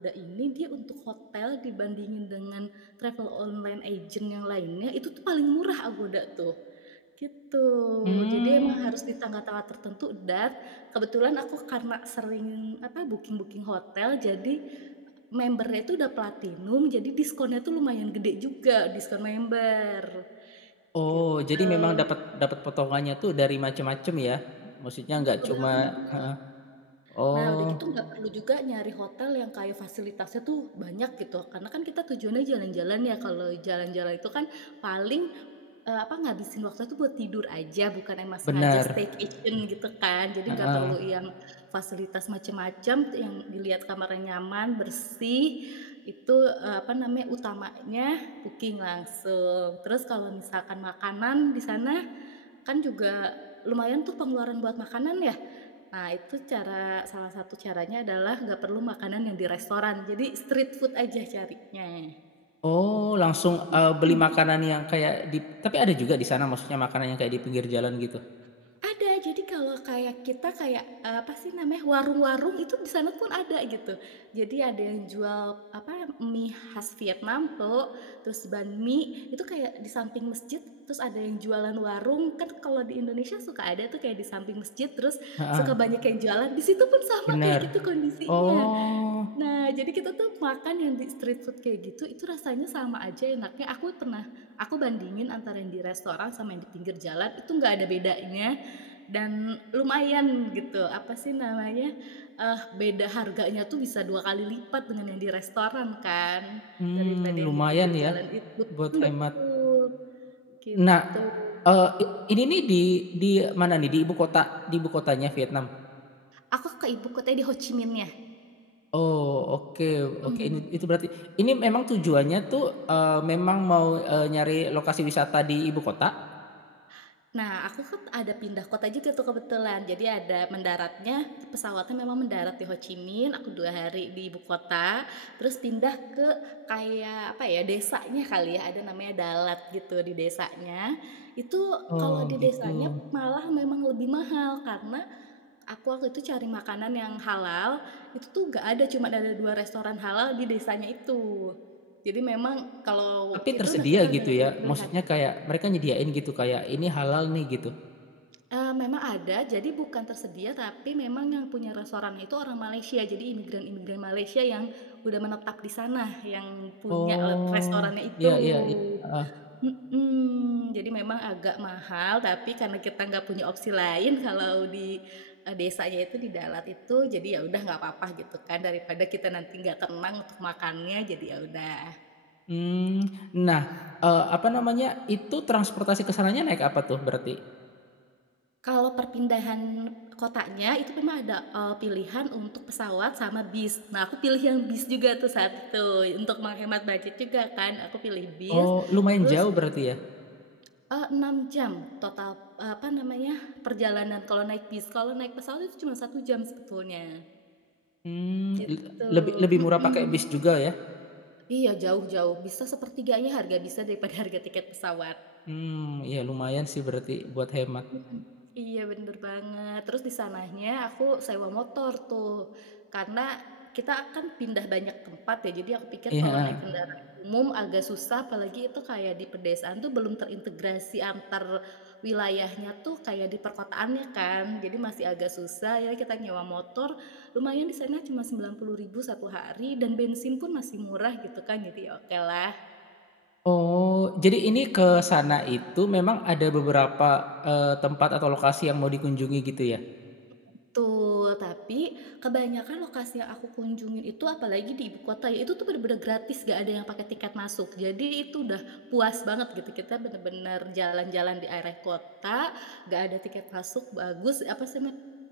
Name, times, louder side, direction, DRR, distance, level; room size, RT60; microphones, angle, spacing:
voice 1, 0.0-2.7 3.0-6.6 7.2-14.6 15.3-20.2 20.5-20.6 21.1-21.2 21.5-22.0 25.1-26.3 27.3-35.4 35.9-45.9 46.3-48.3 48.6-52.4 52.7-53.4 53.6-55.7 55.9-62.1 63.7-63.8 64.1-64.2 68.8-80.6 80.9-89.0 89.3-94.3 94.6-106.6 107.0-108.4 108.9-109.9 110.7-110.8 111.1-111.6 116.5-118.1 120.2-120.9 126.9-127.1 127.3-145.1 145.7-151.5 152.0-154.9 158.5-164.7 165.0-169.3 169.6-182.0 188.6-189.9 190.2-198.7 199.2-199.4 200.9-207.2 208.6-208.7 209.0-210.2 211.5-215.2 218.1-218.2 218.6-223.4 223.7-226.9 227.2-231.8 232.0-241.2 241.5-242.6 250.7-264.9, right 4 dB, 80° right, 12 dB, 0.9 m, -29 dB
voice 2, 8.0-8.9 20.9-22.1 22.3-26.4 27.1-27.8 38.4-38.9 40.5-40.9 62.6-68.1 85.4-85.7 87.3-87.6 88.3-89.3 106.8-108.2 108.8-109.3 110.7-111.1 111.6-115.7 118.9-126.2 141.9-142.4 142.6-143.0 153.5-157.7 166.9-167.9 168.2-168.7 169.0-169.3 182.5-187.4 198.5-200.0 208.0-208.8 209.1-210.8 215.5-217.8 226.1-226.6 243.4-249.8, left 3 dB, 30° left, 11 dB, 0.9 m, -25 dB
29.0 x 23.0 x 9.0 m, 2.2 s
head